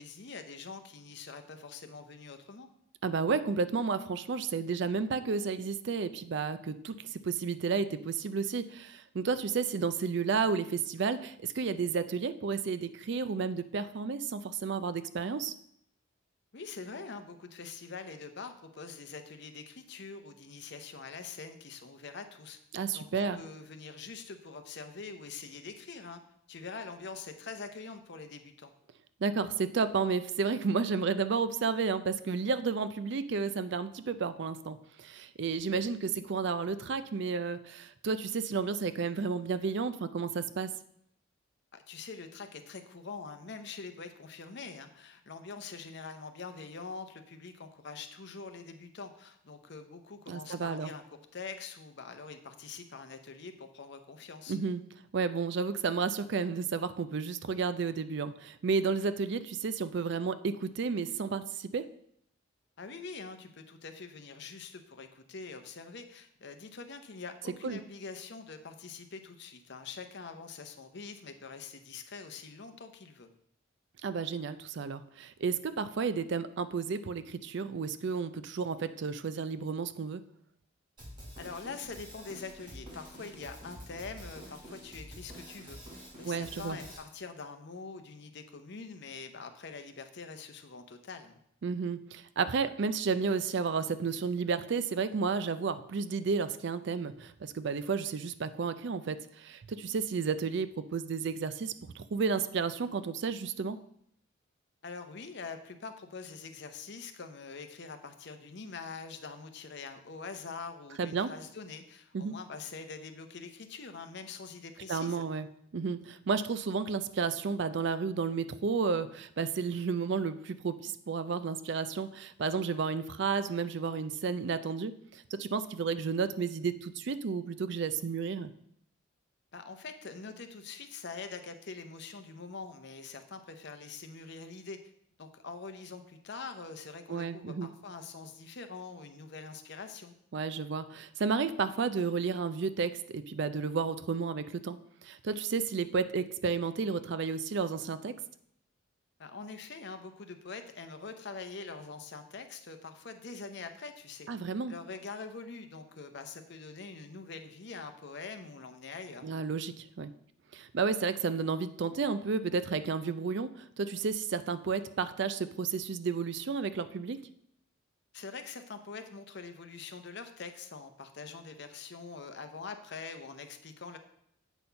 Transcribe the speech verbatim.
Il y a des gens qui n'y seraient pas forcément venus autrement. Ah bah ouais, complètement. Moi, franchement, je savais déjà même pas que ça existait et puis bah que toutes ces possibilités-là étaient possibles aussi. Donc toi, tu sais si dans ces lieux-là ou les festivals, est-ce qu'il y a des ateliers pour essayer d'écrire ou même de performer sans forcément avoir d'expérience? Oui, c'est vrai, hein, beaucoup de festivals et de bars proposent des ateliers d'écriture ou d'initiation à la scène qui sont ouverts à tous. Ah Donc tu super. peux venir juste pour observer ou essayer d'écrire, hein. Tu verras, l'ambiance est très accueillante pour les débutants. D'accord, c'est top, hein, mais c'est vrai que moi j'aimerais d'abord observer, hein, parce que lire devant un public, heu, ça me fait un petit peu peur pour l'instant. Et j'imagine que c'est courant d'avoir le trac, mais heu, toi, tu sais si l'ambiance elle est quand même vraiment bienveillante? Enfin, comment ça se passe? Ah, tu sais, le trac est très courant, hein, même chez les poètes confirmés, hein. L'ambiance est généralement bienveillante, le public encourage toujours les débutants. Donc euh, beaucoup Ah, ça commencent va par lire un alors. court texte ou bah, alors ils participent à un atelier pour prendre confiance. Mmh. Ouais, bon, j'avoue que ça me rassure quand même de savoir qu'on peut juste regarder au début, hein. Mais dans les ateliers, tu sais si on peut vraiment écouter, mais sans participer? Ah oui, oui, hein, tu peux tout à fait venir juste pour écouter et observer. Euh, dis-toi bien qu'il n'y a C'est aucune cool. obligation de participer tout de suite, hein. Chacun avance à son rythme et peut rester discret aussi longtemps qu'il veut. Ah bah génial tout ça alors. Et est-ce que parfois il y a des thèmes imposés pour l'écriture ou est-ce qu'on peut toujours en fait, heu, choisir librement ce qu'on veut? Alors là, ça dépend des ateliers. Parfois, il y a un thème, euh, parfois tu écris ce que tu veux. Ouais, je Certains vois. aiment partir d'un mot ou d'une idée commune, mais bah, après, la liberté reste souvent totale. Mmh. Après, même si j'aime bien aussi avoir cette notion de liberté, c'est vrai que moi, j'avoue avoir plus d'idées lorsqu'il y a un thème, parce que, bah, des fois, je sais juste pas quoi écrire, en fait. Toi, tu sais si les ateliers proposent des exercices pour trouver l'inspiration quand on sait justement? Alors oui, la plupart proposent des exercices comme euh, écrire à partir d'une image, d'un mot tiré à- au hasard ou Très d'une bien. phrase donnée. Au Mmh. moins, bah, ça aide à débloquer l'écriture, hein, même sans idée précise. Clairement, ouais. Mmh. Moi, je trouve souvent que l'inspiration, bah, dans la rue ou dans le métro, heu, bah, c'est le moment le plus propice pour avoir de l'inspiration. Par exemple, je vais voir une phrase ou même je vais voir une scène inattendue. Toi, tu penses qu'il faudrait que je note mes idées tout de suite ou plutôt que je laisse mûrir? Bah, en fait, noter tout de suite, ça aide à capter l'émotion du moment, mais certains préfèrent laisser mûrir l'idée. Donc, en relisant plus tard, euh, c'est vrai qu'on Ouais, découvre mmh. parfois un sens différent ou une nouvelle inspiration. Ouais, je vois. Ça m'arrive parfois de relire un vieux texte et puis, bah, de le voir autrement avec le temps. Toi, tu sais si les poètes expérimentés, ils retravaillent aussi leurs anciens textes? Bah, en effet, hein, beaucoup de poètes aiment retravailler leurs anciens textes, euh, parfois des années après, tu sais. Ah Leur vraiment? regard évolue, donc euh, bah, ça peut donner une nouvelle vie à un poème ou l'emmener ailleurs. Ah logique, ouais. Bah, ouais, c'est vrai que ça me donne envie de tenter un peu, peut-être avec un vieux brouillon. Toi, tu sais si certains poètes partagent ce processus d'évolution avec leur public? C'est vrai que certains poètes montrent l'évolution de leurs textes en partageant des versions euh, avant-après ou en expliquant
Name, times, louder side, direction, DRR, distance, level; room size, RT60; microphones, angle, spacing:
voice 1, 0.0-2.7 16.5-22.6 22.9-26.2 26.5-28.7 41.7-54.6 62.8-73.3 81.4-85.8 86.2-91.4 104.8-115.2 129.5-134.8 135.2-140.1 149.2-154.3 154.7-159.3 168.1-174.0, left 4 dB, 60° left, 8 dB, 0.7 m, -44 dB
voice 2, 3.0-15.5 22.7-23.4 29.2-40.7 50.3-50.9 54.5-54.8 55.1-61.9 67.6-67.8 74.0-80.2 86.2-86.8 91.6-103.8 111.0-111.3 112.1-112.3 114.9-115.5 115.7-128.5 137.1-137.7 140.3-148.2 154.3-154.7 159.2-160.1 160.5-167.2, right 5 dB, 60° right, 13 dB, 0.4 m, -32 dB
Drum kit, 81.0-87.0, equal, 25° right, 2.8 m, -48 dB
8.0 x 4.2 x 5.6 m, 0.71 s
head